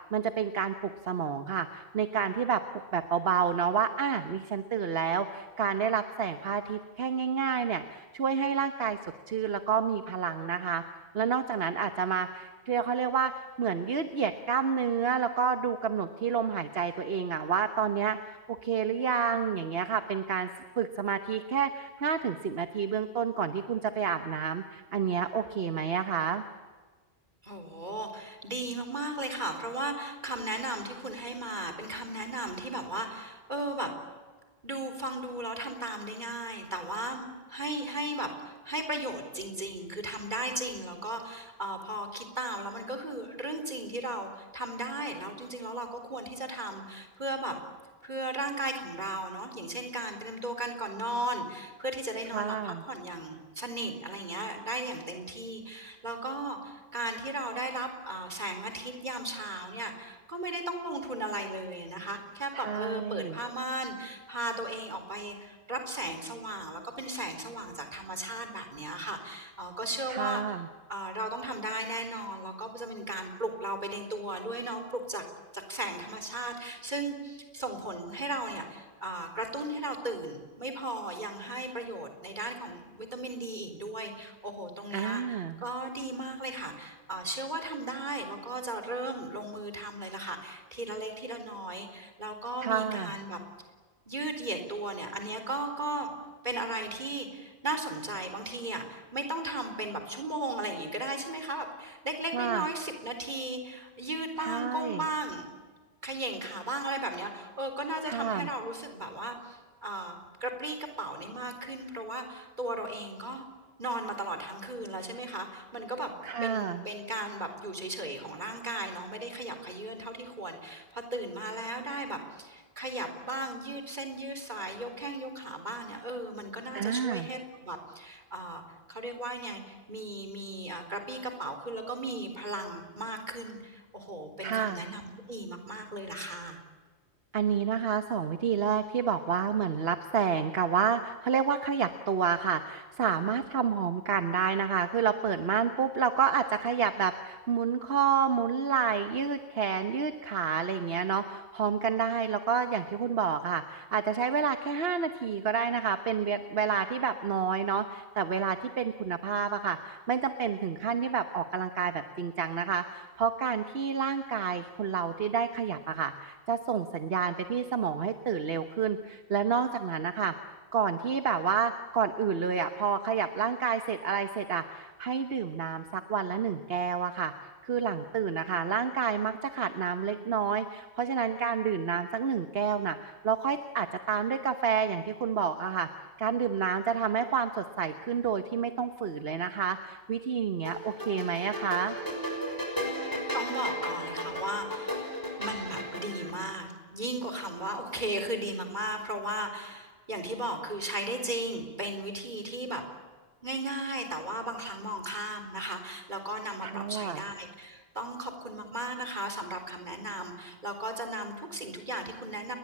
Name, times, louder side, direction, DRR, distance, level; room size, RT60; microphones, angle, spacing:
voice 1, 0.1-2.6 2.9-10.8 11.1-20.5 20.8-26.4 52.3-52.8 62.5-63.4 70.1-70.7 84.9-85.6 92.6-93.2 102.3-102.6 104.4-105.0 108.1-108.5 116.2-116.9 126.7-127.3 134.4-134.8 137.3-170.3 170.7-177.3 177.6-185.9 186.2-191.9 206.6-207.2, right 7 dB, 65° right, 9 dB, 1.3 m, -29 dB
voice 2, 27.4-33.9 34.6-47.6 48.0-70.4 70.9-75.2 75.5-93.4 94.1-96.1 96.4-105.7 106.0-113.5 113.8-116.1 116.4-128.6 128.9-136.6 193.3-202.8 203.4-212.5, right 1 dB, 45° right, 6 dB, 4.3 m, -36 dB
sound 1, 190.6-196.3, equal, 20° left, 5.9 m, -35 dB
30.0 x 22.0 x 8.6 m, 1.4 s
omnidirectional pair, 1.1 m